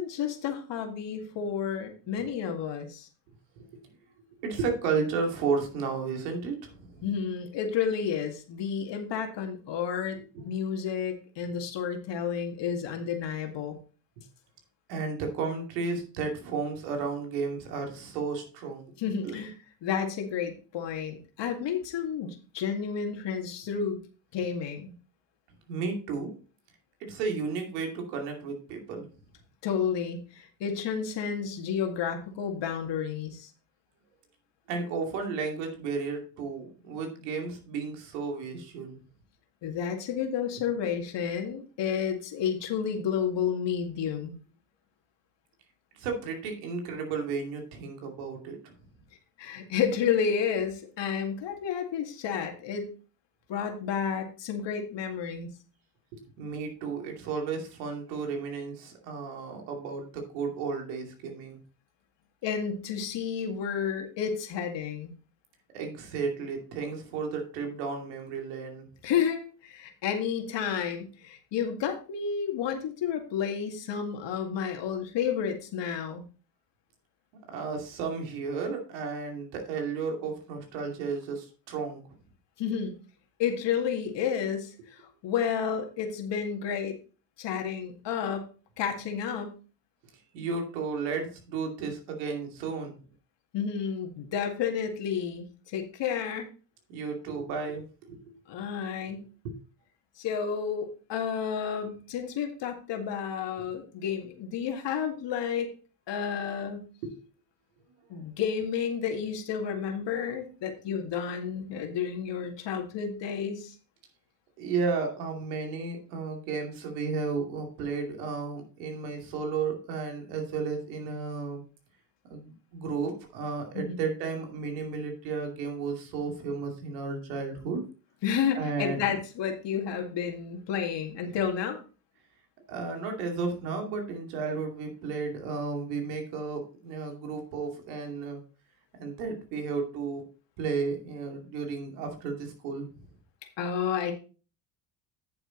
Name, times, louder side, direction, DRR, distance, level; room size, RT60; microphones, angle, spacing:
voice 1, 0.0-3.1 7.0-10.2 10.4-13.8 19.0-19.5 19.8-24.0 24.3-24.9 29.6-33.5 39.6-44.4 49.4-52.9 53.5-55.5 62.4-65.1 69.0-76.2 82.6-82.9 83.4-87.0 87.4-88.5 88.8-89.6 93.5-96.5 98.5-99.3 100.2-105.7 106.1-106.9 108.1-113.7 123.7-124.0 128.2-131.8 143.6-144.1, left 7 dB, 60° left, 4 dB, 2.1 m, -31 dB
voice 2, 4.4-7.0 10.3-10.4 14.9-18.9 19.2-19.4 25.7-26.3 27.0-29.1 34.7-39.0 46.0-48.7 56.1-61.6 65.7-68.9 77.5-82.0 90.3-93.0 96.9-98.2 98.6-98.7 99.4-99.5 114.6-121.6 122.3-127.8 128.5-129.2 132.7-138.4 139.0-140.2 140.6-142.9, right 5 dB, 90° right, 3 dB, 2.7 m, -33 dB
9.1 x 7.0 x 3.9 m, 0.35 s
supercardioid pair, 80°, 49 cm